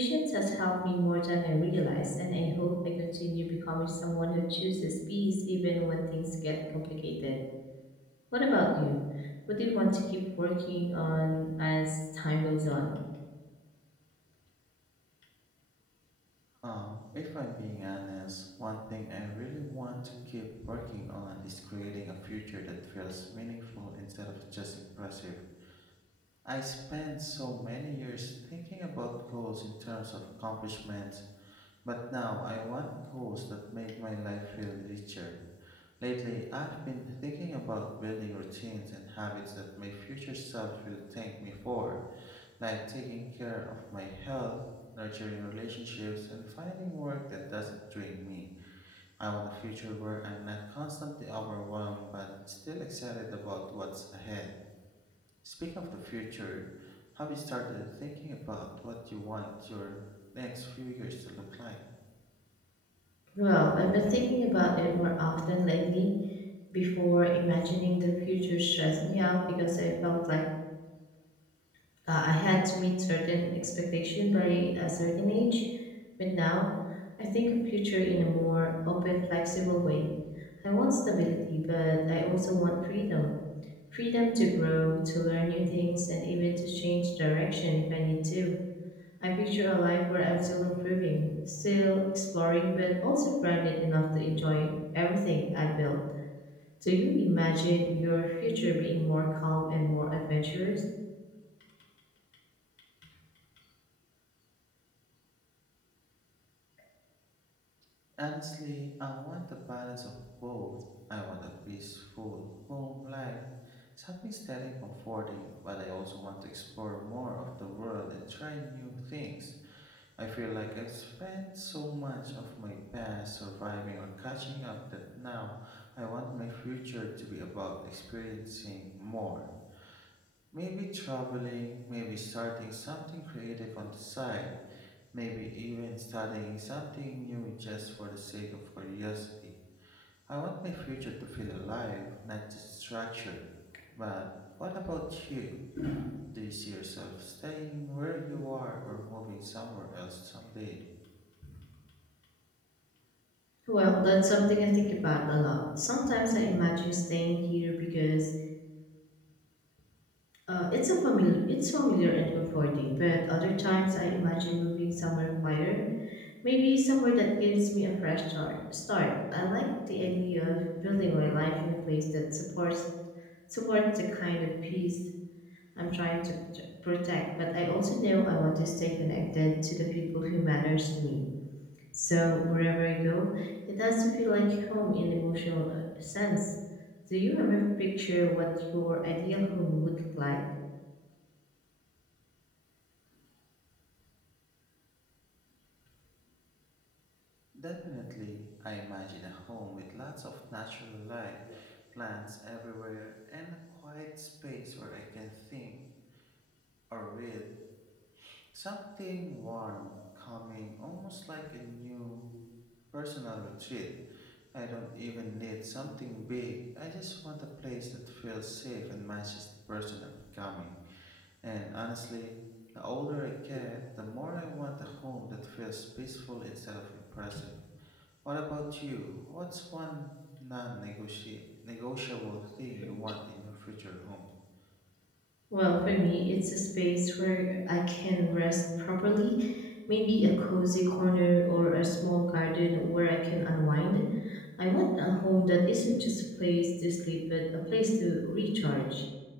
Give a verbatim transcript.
Patience has helped me more than I realized, and I hope I continue becoming someone who chooses peace even when things get complicated. What about you? What do you want to keep working on as time goes on? Um, if I'm being honest, one thing I really want to keep working on is creating a future that feels meaningful instead of just impressive. I spent so many years thinking about goals in terms of accomplishments, but now I want goals that make my life feel richer. Lately, I've been thinking about building routines and habits that my future self will thank me for, like taking care of my health, nurturing relationships, and finding work that doesn't drain me. I want a future where I'm not constantly overwhelmed but still excited about what's ahead. Speaking of the future, have you started thinking about what you want your next few years to look like? Well, I've been thinking about it more often lately. Before, imagining the future stressed me out because I felt like uh, I had to meet certain expectation by a certain age. But now, I think of future in a more open, flexible way. I want stability, but I also want freedom. Freedom to grow, to learn new things, and even to change direction if I need to. I picture a life where I'm still improving, still exploring, but also grounded enough to enjoy everything I built. Do you imagine your future being more calm and more adventurous? Honestly, I want a balance of both. I want a peaceful home life, something steady and comforting, but I also want to explore more of the world and try new things. I feel like I've spent so much of my past surviving or catching up that now I want my future to be about experiencing more. Maybe traveling, maybe starting something creative on the side, maybe even studying something new just for the sake of curiosity. I want my future to feel alive, not just structured. But what about you? Do you see yourself staying where you are or moving somewhere else someday? Well, that's something I think about a lot. Sometimes I imagine staying here because uh, it's a familiar, it's familiar and comforting. But other times I imagine moving somewhere quieter, maybe somewhere that gives me a fresh start. Start. I like the idea of building my life in a place that supports supports the kind of peace I'm trying to prot- protect. But I also know I want to stay connected to the people who matters to me. So wherever I go, it has to feel like home in emotional uh, sense. Do you ever picture what your ideal home would look like? Definitely, I imagine a home with lots of natural light, plants everywhere, and a quiet space where I can think or read. Something warm, calming, almost like a new personal retreat. I don't even need something big. I just want a place that feels safe and matches the person I'm becoming. And honestly, the older I get, the more I want a home that feels peaceful instead of impressive. What about you? What's one non negotiable thing you want in your future home? Well, for me, it's a space where I can rest properly. Maybe a cozy corner or a small garden where I can unwind. I want a home that isn't just a place to sleep, but a place to recharge.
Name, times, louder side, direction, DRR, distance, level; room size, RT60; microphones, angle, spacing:
voice 1, 0.0-7.4 8.3-13.0 47.3-47.4 63.3-66.1 66.7-70.4 72.1-75.8 76.2-76.6 76.9-80.1 80.6-83.3 83.9-88.5 89.2-96.0 96.8-100.8 145.8-146.0 153.7-158.2 160.5-172.8 173.5-174.9 175.7-181.2 182.0-186.4 187.1-188.5 188.7-190.4 212.3-212.4 235.5-249.1, equal, 70° left, -1 dB, 3.2 m, -29 dB
voice 2, 16.6-25.9 26.4-44.6 44.9-54.5 55.4-61.8 108.2-110.8 111.1-130.1 130.5-139.5 139.8-143.4 143.9-144.3 144.6-145.6 145.8-150.8 197.5-205.8 206.1-206.2 206.9-207.5 208.2-212.4 212.9-222.3 222.7-227.5 227.8-234.2, equal, 20° right, -1 dB, 1.8 m, -42 dB
13.5 x 13.0 x 2.4 m, 1.3 s
head